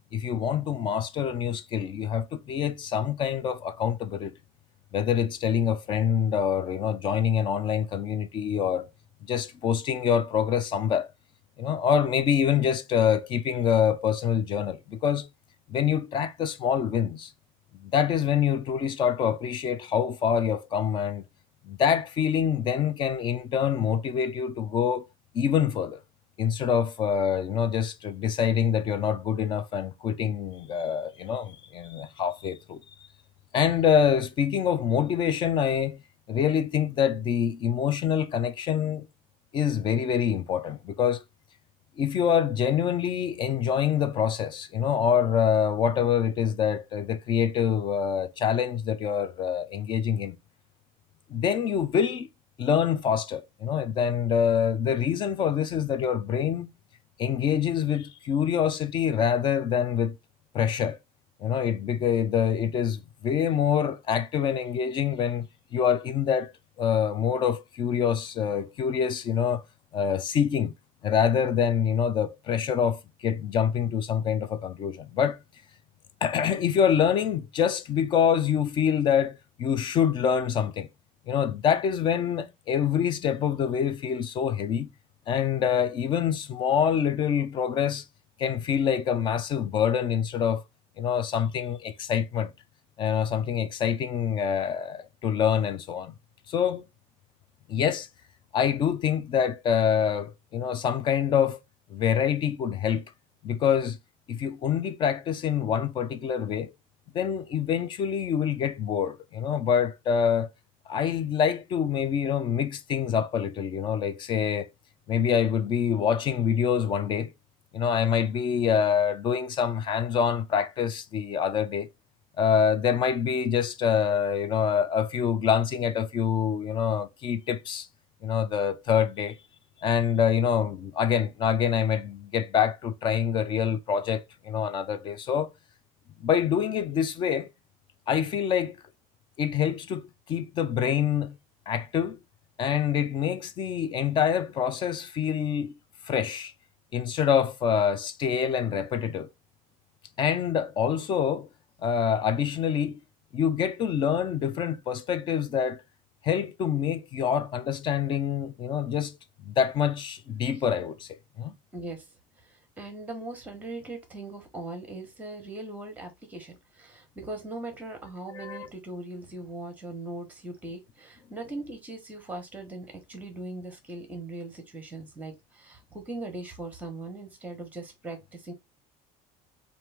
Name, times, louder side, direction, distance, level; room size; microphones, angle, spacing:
voice 1, 0.1-4.3 4.9-8.9 9.3-11.1 11.6-15.3 15.7-17.3 17.7-21.2 21.6-25.0 25.3-26.0 26.4-32.8 33.5-36.0 36.3-39.1 39.5-41.2 42.0-50.4 51.3-52.3 52.6-56.7 57.2-60.2 60.5-61.0 61.4-65.5 65.7-66.5 66.8-69.6 69.9-70.7 71.0-75.4 76.2-80.9 81.3-84.9 85.3-88.0 88.4-90.6 91.0-92.5 93.0-96.1 96.5-96.9 97.7-98.1 98.5-101.6 101.9-103.0 103.4-104.0 104.3-106.7 107.1-110.5 110.9-114.7 115.1-117.3 117.7-121.9 122.4-127.9 128.2-129.4 129.8-135.5 136.2-137.5 138.1-138.8 139.4-141.4 141.7-142.2 142.6-145.7 146.0-146.5 146.9-149.3 150.2-151.5 151.8-153.0 153.3-155.8 156.2-159.1 159.5-161.5 168.3-168.7, left 8 dB, 30° left, 0.4 m, -26 dB
voice 2, 161.7-162.1 162.4-178.5, right 2 dB, 10° right, 1.0 m, -40 dB
4.4 x 2.6 x 3.4 m
cardioid pair, 180°, 17 cm